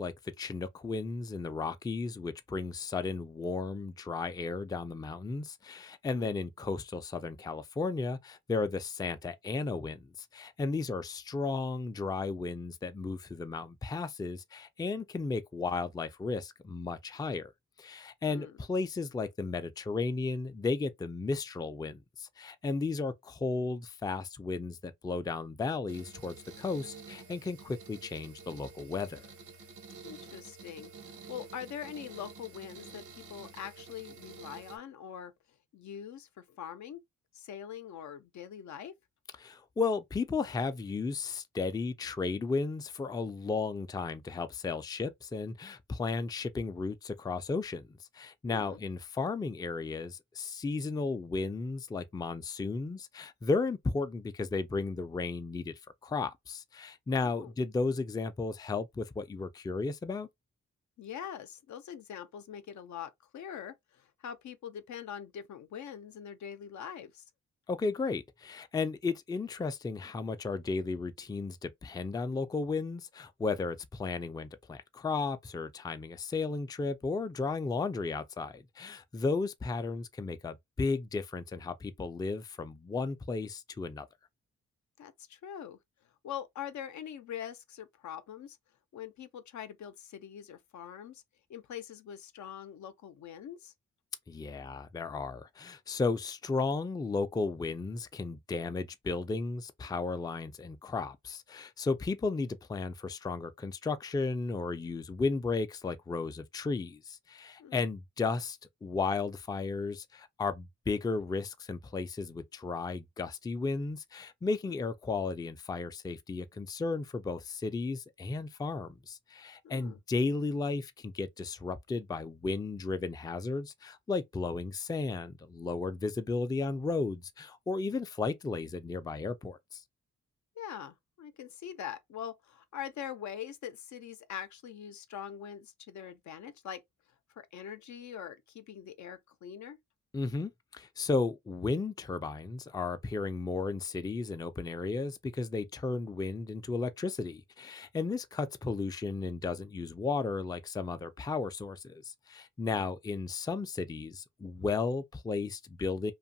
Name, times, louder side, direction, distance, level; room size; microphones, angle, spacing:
voice 1, 0.0-10.1 10.3-17.5 17.8-29.2 39.4-47.9 48.1-60.3 67.7-84.1 94.3-129.8 140.1-156.1, left 4 dB, 15° left, 0.3 m, -34 dB
voice 2, 18.3-18.6 30.0-30.9 31.3-35.3 35.7-37.0 37.3-39.0 48.5-48.8 57.1-57.5 61.0-67.2 85.0-85.8 86.2-88.6 88.9-91.2 91.5-93.7 107.6-107.9 114.7-114.8 119.6-120.0 130.6-136.8 137.4-139.8, left 9 dB, 75° left, 0.5 m, -43 dB
sound 1, 25.9-34.8, right 5 dB, 90° right, 0.8 m, -50 dB
2.5 x 2.3 x 2.6 m
cardioid pair, 65°, 29 cm